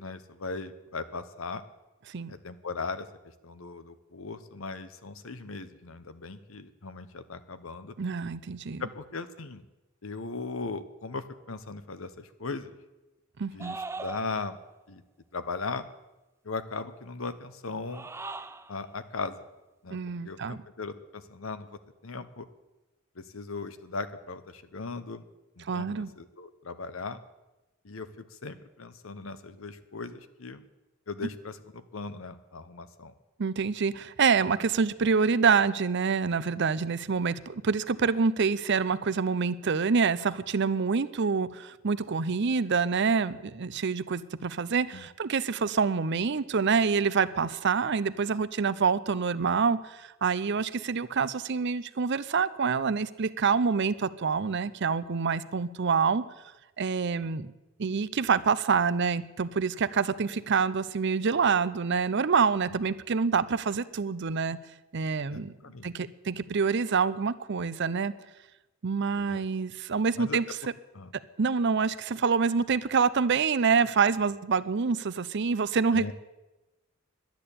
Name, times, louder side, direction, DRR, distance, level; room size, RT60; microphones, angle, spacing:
voice 1, 0.0-1.6 2.3-3.1 3.4-7.9 8.8-9.6 10.0-12.8 13.5-14.6 14.9-15.0 15.3-15.9 16.4-18.1 18.7-19.4 19.8-20.0 20.2-22.5 23.2-25.2 25.6-27.2 27.8-30.6 31.1-33.1 44.9-45.1 62.7-62.8 65.3-65.9 69.1-69.4 70.2-70.4 70.9-71.1 75.9-76.1, left 4 dB, 80° left, 12 dB, 1.0 m, -38 dB
voice 2, 8.0-8.8 13.4-13.8 19.9-20.6 25.7-26.1 33.4-56.2 56.8-57.5 57.8-64.6 64.9-65.5 65.8-68.1 68.8-70.4 71.4-76.1, right 5 dB, 60° right, 15 dB, 0.6 m, -26 dB
sound 1, 13.6-14.7 17.8-18.8, right 3 dB, 15° right, 0.4 m, -39 dB
11.0 x 10.5 x 8.5 m, 1.0 s
head